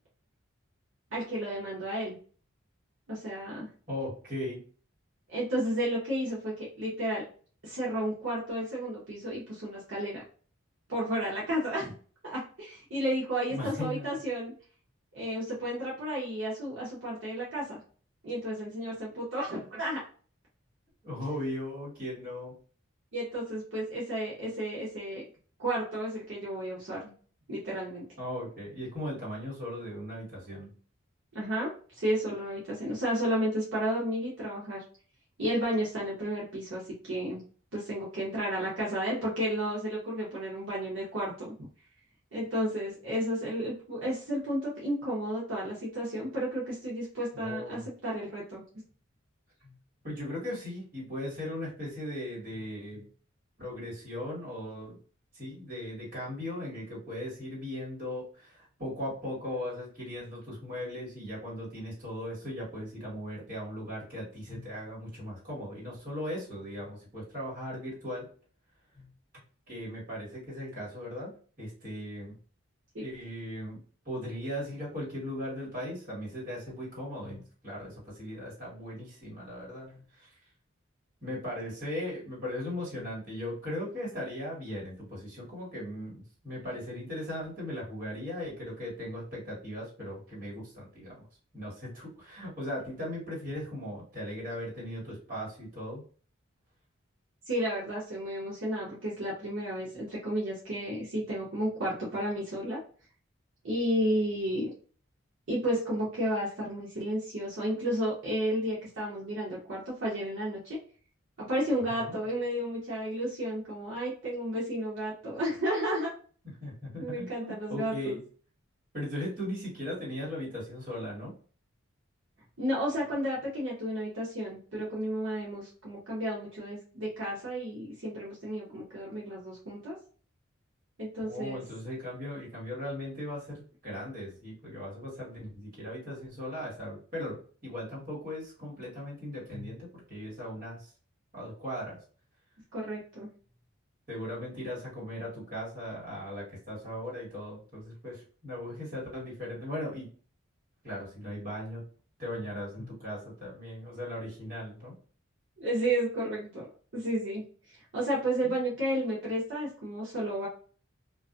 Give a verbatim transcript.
al que lo demandó a él. O sea, Ok. entonces él lo que hizo fue que literal cerró un cuarto del segundo piso y puso una escalera por fuera de la casa. Y le dijo, ahí está su Imagínate. habitación, eh, usted puede entrar por ahí a su, a su parte de la casa. Y entonces el señor se emputó. Obvio, ¿quién no? Y entonces, pues, ese, ese, ese cuarto es el que yo voy a usar, literalmente. Ah, ok. Y es como el tamaño solo de una habitación. Ajá, sí, es solo una habitación. O sea, solamente es para dormir y trabajar. Y el baño está en el primer piso, así que pues tengo que entrar a la casa de él porque él no se le ocurrió poner un baño en el cuarto. Entonces, eso es el, el pu- ese es el punto incómodo de toda la situación, pero creo que estoy dispuesta a Oh. aceptar el reto. Pues yo creo que sí, y puede ser una especie de, de progresión o sí, de, de cambio en el que puedes ir viendo poco a poco vas adquiriendo tus muebles y ya cuando tienes todo eso ya puedes ir a moverte a un lugar que a ti se te haga mucho más cómodo. Y no solo eso, digamos, si puedes trabajar virtual, que me parece que es el caso, ¿verdad? Este, Sí. eh, podrías ir a cualquier lugar del país, a mí se te hace muy cómodo. Y, claro, esa facilidad está buenísima, la verdad. Me parece, me parece emocionante. Yo creo que estaría bien en tu posición, como que mm, me parecería interesante, me la jugaría y creo que tengo expectativas, pero que me gustan, digamos. No sé tú. O sea, a ti también prefieres como te alegra haber tenido tu espacio y todo. Sí, la verdad estoy muy emocionada porque es la primera vez, entre comillas, que sí tengo como un cuarto para mí sola. Y, y pues como que va a estar muy silencioso. Incluso el día que estábamos mirando el cuarto, fue ayer en la noche, apareció un gato Ajá. y me dio mucha ilusión, como, ay, tengo un vecino gato. Me encantan los Ok, gatos. pero entonces tú ni siquiera tenías la habitación sola, ¿no? No, o sea, cuando era pequeña tuve una habitación, pero con mi mamá hemos como cambiado mucho de, de casa y siempre hemos tenido como que dormir las dos juntas. Oh, entonces Entonces, el cambio, el cambio realmente va a ser grande, sí, porque vas a pasar de ni siquiera habitación sola a estar, pero igual tampoco es completamente independiente porque vives a unas, a dos cuadras. es correcto. Seguramente irás a comer a tu casa, a la que estás ahora y todo. Entonces, pues, no es que sea tan diferente. Bueno, y claro, si no hay baño, te bañarás en tu casa también, o sea, la original, ¿no? Eh, Sí, es correcto. Sí, sí. O sea, pues el baño que él me presta es como solo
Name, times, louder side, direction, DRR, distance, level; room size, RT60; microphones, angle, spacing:
voice 1, 1.1-2.2 3.1-3.7 5.3-7.2 7.6-10.2 10.9-11.9 12.2-14.5 15.1-17.8 18.2-20.0 23.1-25.2 25.6-27.1 27.5-28.0 31.3-31.7 32.0-34.8 35.4-37.4 37.7-41.5 42.3-48.6 72.9-73.0 97.5-102.8 103.6-104.7 105.5-110.8 111.4-116.1 117.0-118.2 122.6-129.9 131.0-131.6 142.7-143.3 155.6-156.7 156.9-157.4 157.9-160.5, equal, 70° right, -6 dB, 0.8 m, -32 dB
voice 2, 3.9-4.6 13.5-14.1 21.0-22.6 28.2-30.7 47.3-47.9 49.6-49.8 50.0-53.1 53.6-55.0 55.3-68.3 68.9-69.1 69.7-71.3 71.6-72.4 73.0-73.8 74.0-80.3 81.2-91.3 91.5-96.0 111.8-112.2 116.6-118.2 118.9-121.3 131.2-140.9 141.3-142.0 144.1-150.1 150.8-151.8 152.2-154.9 158.4-158.5, left 1 dB, 40° right, -6 dB, 1.5 m, -38 dB
2.4 x 2.4 x 2.4 m, 0.42 s
head